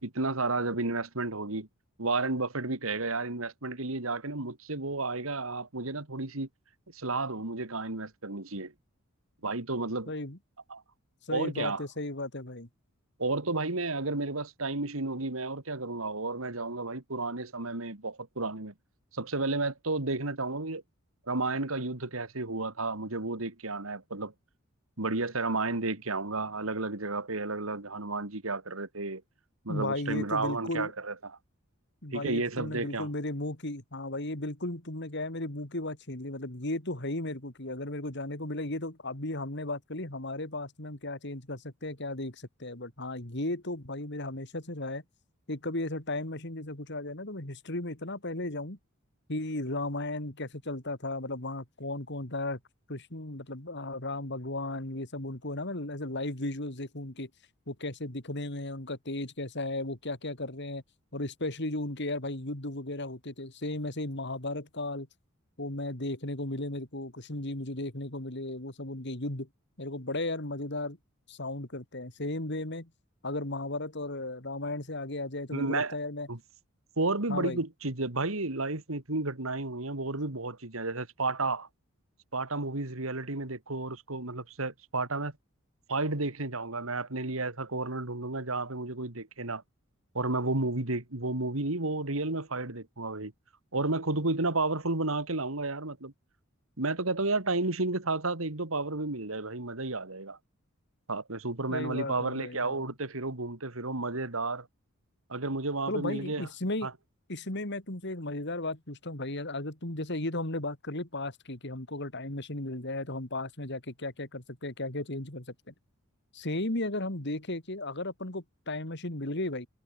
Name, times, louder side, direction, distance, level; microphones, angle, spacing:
voice 1, 0.0-1.7 2.0-6.5 6.9-8.7 9.4-10.1 10.7-10.8 11.3-11.8 13.2-18.7 19.1-20.8 21.3-24.3 25.0-29.2 29.6-31.1 32.1-33.1 75.5-76.0 76.3-76.4 77.0-81.7 82.3-85.3 85.9-89.6 90.1-93.3 93.7-96.1 96.8-100.4 101.1-104.7 105.3-106.5 106.8-106.9, right 3 dB, 80° right, 2.7 m, -32 dB
voice 2, 10.1-10.4 11.3-12.7 29.7-30.9 32.0-45.0 45.5-48.8 49.3-52.6 52.9-57.3 57.7-60.8 61.1-65.1 65.6-69.5 69.8-71.0 71.3-72.9 73.2-76.3 77.3-77.6 101.7-102.8 105.9-106.9 107.3-115.7 116.3-119.7, left 2 dB, 55° left, 3.7 m, -35 dB
head